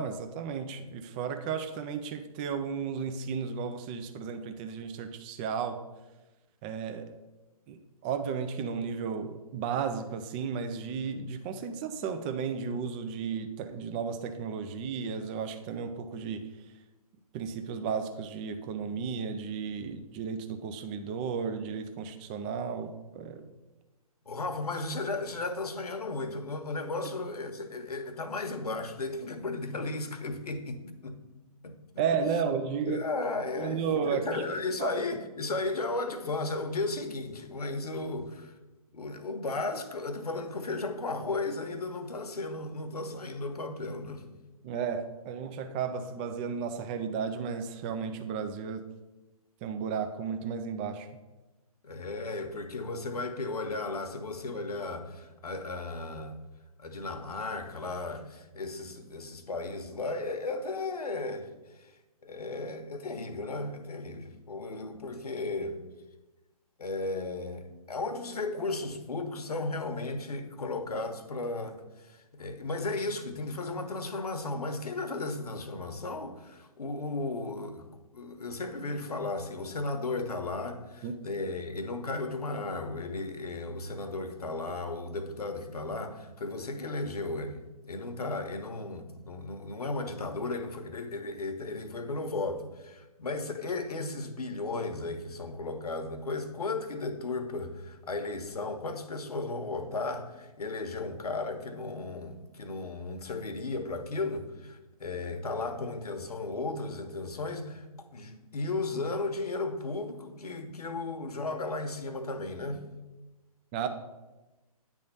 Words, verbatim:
Exatamente. E fora que eu acho que também tinha que ter alguns ensinos, igual você disse, por exemplo, inteligência artificial, obviamente que num nível básico, assim, mas de, de conscientização também, de uso de, te- de novas tecnologias, eu acho que também um pouco de princípios básicos de economia, de direitos do consumidor, direito constitucional. Ô, Rafa, mas você já, você já está sonhando muito. O, o negócio está mais embaixo, daí tem que aprender a ler e escrever. É, não, eu digo, Ah, quando é, aqui, cara, isso aí, isso aí já é o advance, é o dia seguinte, mas o, o, o básico, eu tô falando que o feijão com arroz ainda não está sendo, não está saindo do papel, né? é, a gente acaba se baseando na nossa realidade, mas realmente o Brasil tem um buraco muito mais embaixo. É, porque você vai pe- olhar lá, se você olhar a, a- a Dinamarca, lá, esses, esses países lá, é, é até é, é terrível, né? É terrível. O- Porque é onde os recursos públicos são realmente colocados para. Mas é isso, que tem que fazer uma transformação. Mas quem vai fazer essa transformação? O, o- eu sempre vejo falar assim: o senador está lá, é, ele não caiu de uma árvore. Ele, é, o senador que está lá, o deputado que está lá, foi você que elegeu ele. Ele não tá, ele não, não, não não é uma ditadura, ele, não foi, ele, ele- ele- ele foi pelo voto. Mas e- esses bilhões aí que são colocados na coisa, quanto que deturpa a eleição? Quantas pessoas vão votar e eleger um cara que não, que não, não serviria para aquilo? Está lá com intenção, outras intenções, e usando o dinheiro público que, que o joga lá em cima também, né? Ah,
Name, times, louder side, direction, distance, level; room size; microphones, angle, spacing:
voice 1, 0.0-5.8 6.6-7.2 7.7-16.4 17.3-23.4 32.0-33.0 33.6-34.4 34.8-35.0 44.6-48.8 49.6-51.1 81.0-81.1 113.7-113.9, right 6 dB, 15° right, 0.3 m, -33 dB
voice 2, 24.3-31.2 31.6-32.0 32.3-32.4 32.8-38.5 38.9-44.2 51.8-56.4 56.8-61.5 61.7-61.9 62.2-65.8 66.8-77.9 78.1-107.9 108.1-112.9, left 3 dB, 75° left, 1.1 m, -35 dB
9.4 x 3.6 x 6.7 m
figure-of-eight pair, 135°, 20 cm